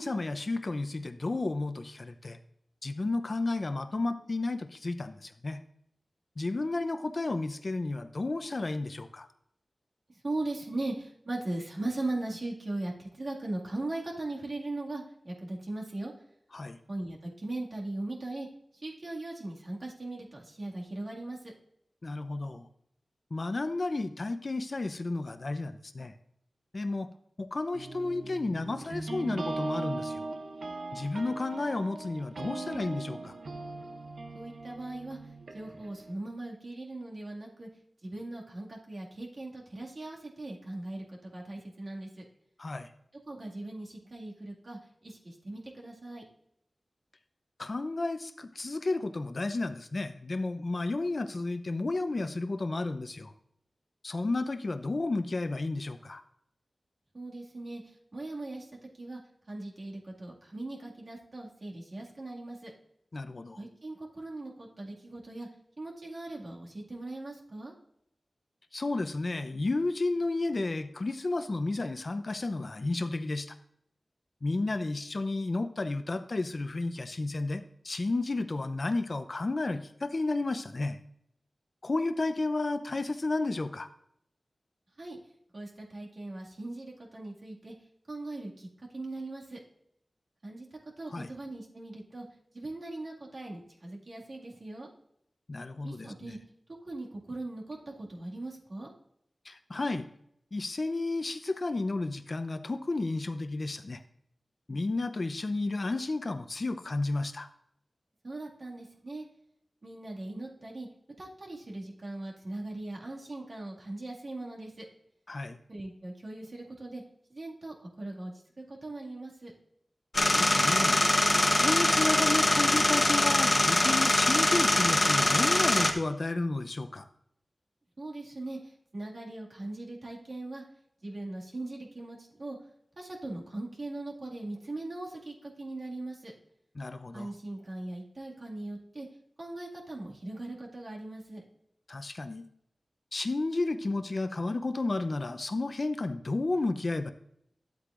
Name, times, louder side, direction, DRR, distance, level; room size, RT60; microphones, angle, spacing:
voice 1, 0.0-2.4 2.8-5.6 6.4-9.3 16.5-16.8 22.0-22.7 23.3-26.1 26.7-27.1 27.4-30.3 30.9-33.3 42.6-42.9 47.6-53.3 54.0-56.2 63.1-63.6 68.7-73.5 74.4-81.0 81.8-83.9 91.1-91.3 95.5-96.3 99.5-100.1 100.5-104.0 104.7-107.5 115.3-115.6 120.3-121.0 121.6-127.0 136.8-137.3 141.9-142.4 143.1-147.1, left 2 dB, 55° left, 9 dB, 0.6 m, -32 dB
voice 2, 10.2-16.1 16.9-18.5 18.8-21.5 34.3-35.2 35.5-37.7 38.0-42.2 43.3-46.2 57.1-57.8 58.1-58.7 59.0-59.2 59.5-62.7 63.6-65.5 65.8-67.7 85.0-85.2 85.5-87.7 88.1-89.6 90.4-90.7 91.0-92.3 92.5-94.9 95.8-96.4 96.9-98.9 108.2-109.2 109.8-110.9 111.2-114.9 115.7-117.0 117.3-118.3 118.7-119.5 128.0-130.6 131.0-132.6 133.0-136.3 137.1-139.1 139.4-141.4, right 2 dB, 60° right, -2 dB, 2.1 m, -39 dB
sound 1, 27.7-36.1, right 2 dB, 85° right, 0.7 m, -39 dB
sound 2, 120.1-125.9, left 1 dB, 40° left, 1.1 m, -23 dB
12.0 x 8.3 x 2.5 m, 0.73 s
cardioid pair, 45°, 0 cm